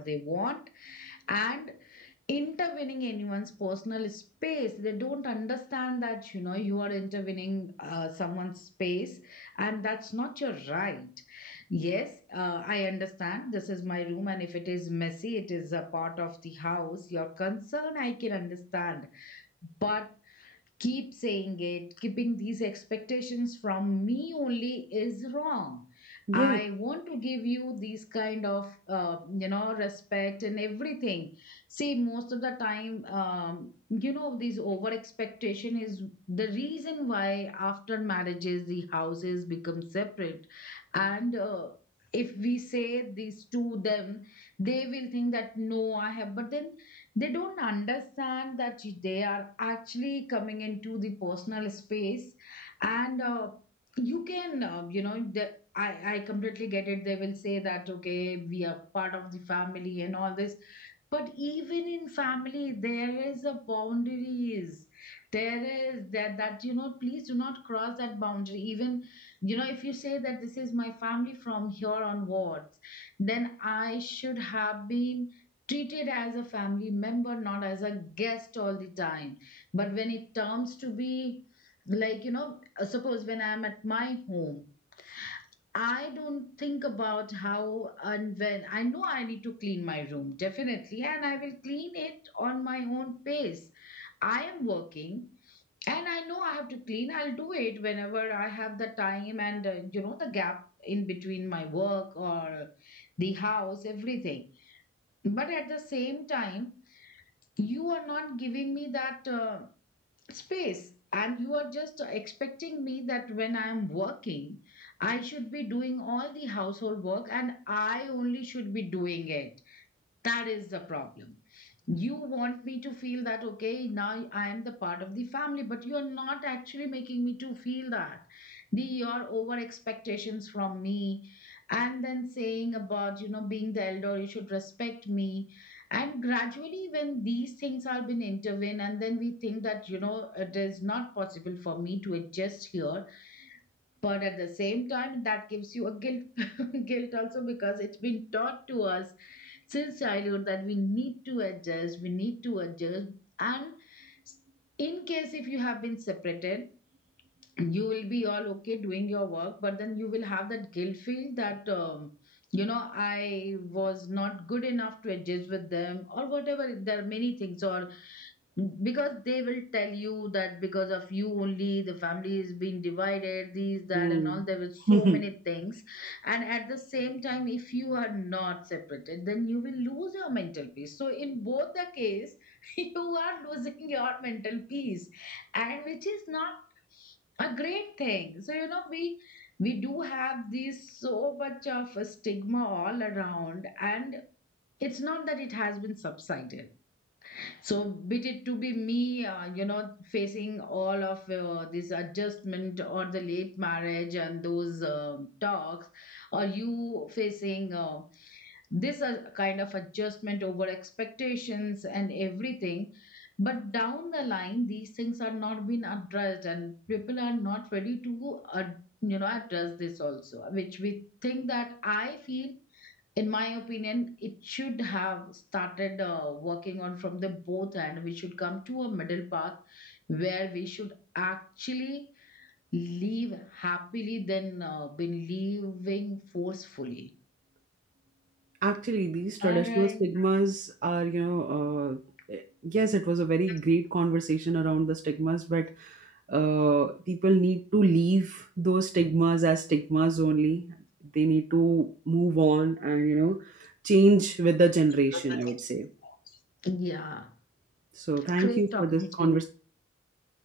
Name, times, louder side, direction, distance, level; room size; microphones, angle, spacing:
voice 1, 0.0-19.5 19.8-41.8 42.1-53.6 54.0-75.3 75.7-81.4 81.9-84.6 85.0-85.4 85.7-104.8 105.2-107.2 107.6-109.7 110.3-119.8 120.2-143.6 144.0-154.2 154.8-156.7 157.6-162.1 162.5-168.3 168.6-186.6 186.9-194.3 194.8-196.7 197.2-232.5 232.7-237.1 239.4-240.2 243.5-243.6 255.1-255.4 256.0-256.2 256.6-257.3 258.4-259.4, left 2 dB, 45° left, 0.8 m, -33 dB
voice 2, 26.3-26.6 173.9-174.4 174.9-175.2 238.6-242.0 242.3-250.6 251.1-255.9 257.9-259.5, right 3 dB, 40° right, 0.5 m, -25 dB
6.8 x 4.3 x 4.6 m
head